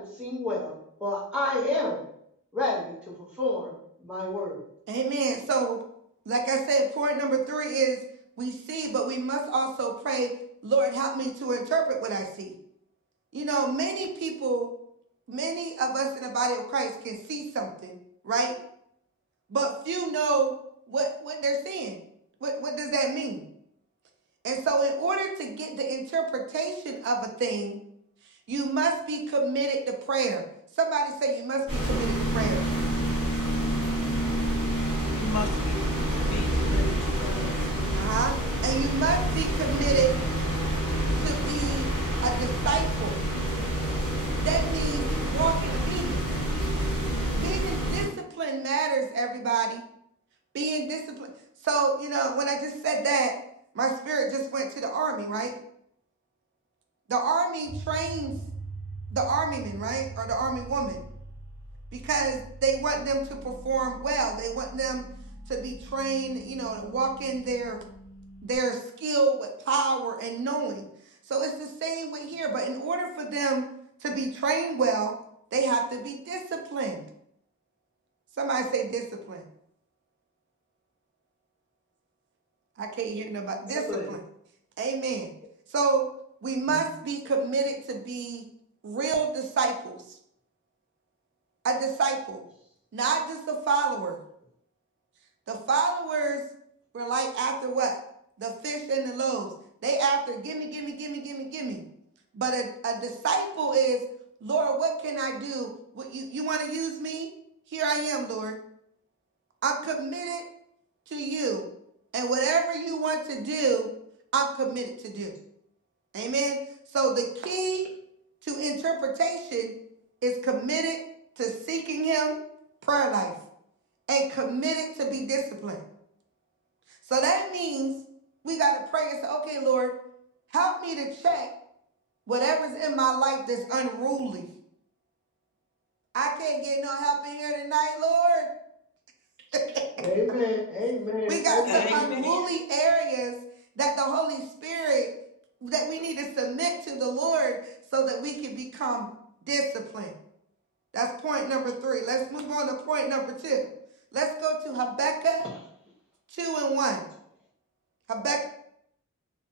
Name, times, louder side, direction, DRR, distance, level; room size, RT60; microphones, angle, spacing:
voice 1, 0.0-2.0 2.5-4.6 36.7-36.9 83.7-84.1 86.7-86.8 140.0-142.1, left 2 dB, 5° right, -5 dB, 0.6 m, -29 dB
voice 2, 4.9-5.8 6.3-8.0 8.4-10.3 10.6-12.5 13.3-14.7 15.3-18.0 18.2-18.5 19.5-20.5 20.9-22.0 22.4-23.4 24.4-27.8 28.5-30.4 30.8-32.6 37.9-38.3 38.6-40.1 41.2-41.9 42.2-43.1 44.4-46.2 47.4-49.8 50.5-51.3 51.6-53.4 53.8-55.5 57.1-58.4 59.1-61.0 61.9-65.0 65.5-67.8 68.4-70.9 71.3-73.6 74.0-75.2 75.5-77.0 78.4-79.5 82.8-84.2 84.8-85.3 85.7-86.1 86.4-88.4 88.8-90.0 91.6-92.4 92.9-94.2 95.5-96.4 96.9-98.0 98.4-99.5 99.8-101.9 102.3-104.0 104.4-107.3 107.7-108.6 109.6-110.4 111.1-111.7 112.1-113.9 114.3-115.3 116.1-116.6 116.9-117.9 118.4-119.7 120.2-121.0 121.4-122.3 122.8-123.3 124.1-125.8 127.1-127.9 128.4-129.9 130.5-131.5 132.3-134.5 136.1-138.5 139.5-139.8 141.3-143.4 143.8-145.1 145.6-147.6 147.9-149.1 149.5-150.1 150.9-153.7 154.1-155.5 156.3-157.1 158.1-158.4, right 4 dB, 50° right, 5 dB, 0.3 m, -28 dB
sound 1, 31.7-48.0, equal, 25° right, 1.2 m, -27 dB
voice 3, 35.1-35.8 36.3-37.6 141.6-142.5, left 4 dB, 90° left, 7 dB, 0.3 m, -33 dB
sound 2, 57.6-68.6, right 2 dB, 45° left, 0.9 m, -42 dB
2.5 x 2.1 x 2.6 m, 0.70 s
head